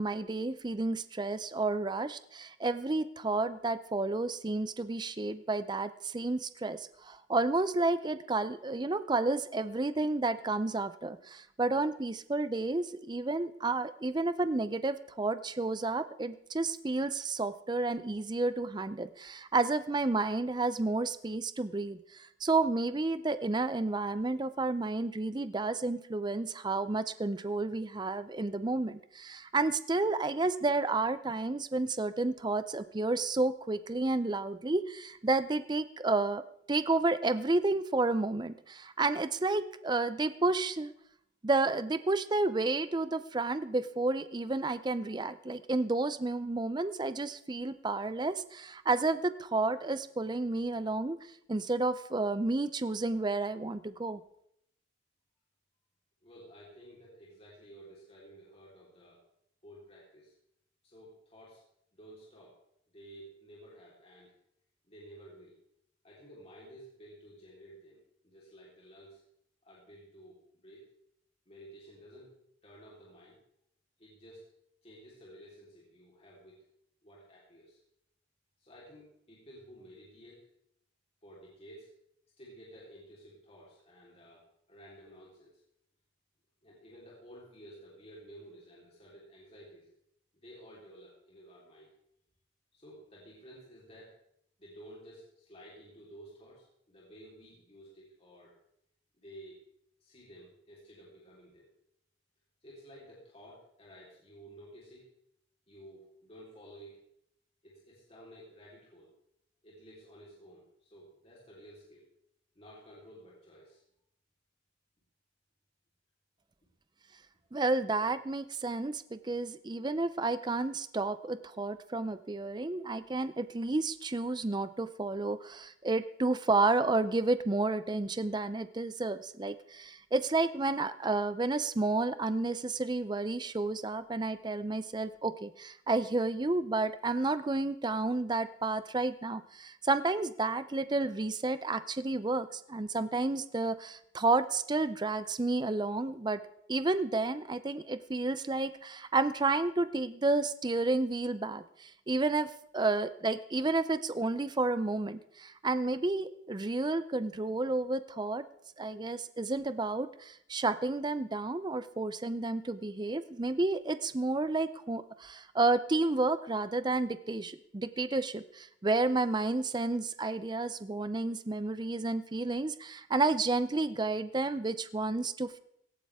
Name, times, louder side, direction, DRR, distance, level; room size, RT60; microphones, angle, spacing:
voice 1, 0.0-36.4 36.7-40.9 41.4-51.2 51.5-54.2 117.5-146.4 146.7-158.4 158.8-175.6, right 2 dB, 20° right, 13 dB, 0.5 m, -31 dB
voice 2, 56.2-59.2 59.6-60.3 60.8-61.6 61.9-62.6 62.9-64.3 64.8-65.6 66.0-69.2 69.6-70.9 71.5-72.3 72.6-73.4 74.0-74.4 74.8-76.6 77.0-77.8 78.6-80.5 81.2-81.9 82.4-85.5 86.6-89.9 90.4-91.9 92.7-94.2 94.6-98.6 99.1-99.6 100.0-101.7 102.6-105.1 105.7-107.0 107.6-109.1 109.6-112.1 112.6-113.8 118.0-118.1, equal, 30° left, -6 dB, 3.8 m, -53 dB
17.5 x 13.5 x 3.6 m, 0.74 s
head